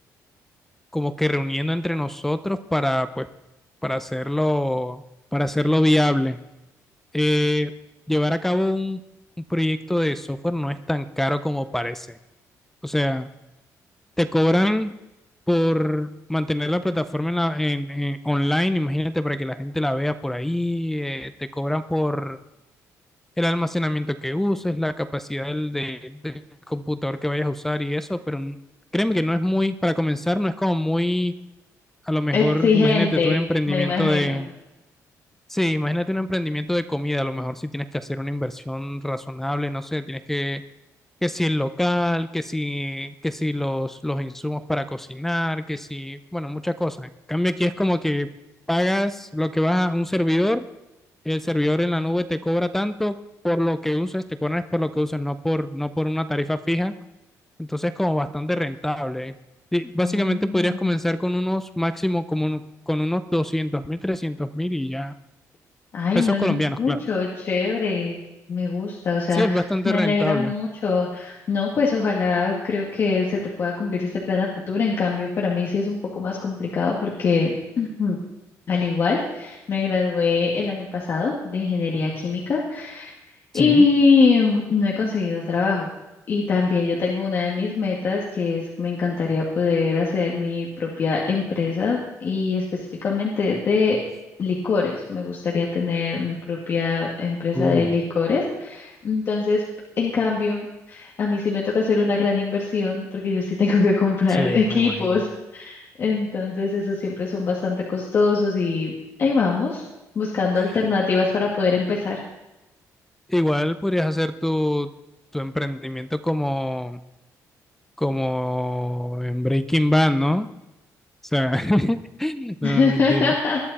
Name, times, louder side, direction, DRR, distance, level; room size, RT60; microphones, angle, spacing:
voice 1, 0.9-3.3 3.8-5.0 5.3-6.4 7.1-7.7 8.1-9.0 9.4-12.2 12.8-13.3 14.2-14.9 15.5-22.4 23.4-26.4 26.7-28.6 28.9-31.3 32.1-34.5 35.5-40.6 41.2-48.3 48.7-50.6 51.3-53.1 53.4-56.9 57.6-59.3 59.7-62.6 62.9-65.1 66.1-67.0 69.3-70.5 83.5-83.9 97.5-97.9 104.4-105.2 113.3-114.9 115.3-117.0 118.0-120.5 121.3-123.3, left 1 dB, 5° left, 11 dB, 0.5 m, -24 dB
voice 2, 32.3-33.4 33.7-34.4 60.0-60.9 65.9-68.2 68.5-69.6 69.9-78.2 78.7-83.1 83.5-85.9 86.3-94.0 94.4-99.6 100.0-105.3 105.5-108.9 109.2-109.8 110.2-112.2 122.6-123.6, left 4 dB, 40° left, -3 dB, 2.1 m, -23 dB
20.5 x 12.0 x 4.2 m, 0.98 s
cardioid pair, 175°, 6 cm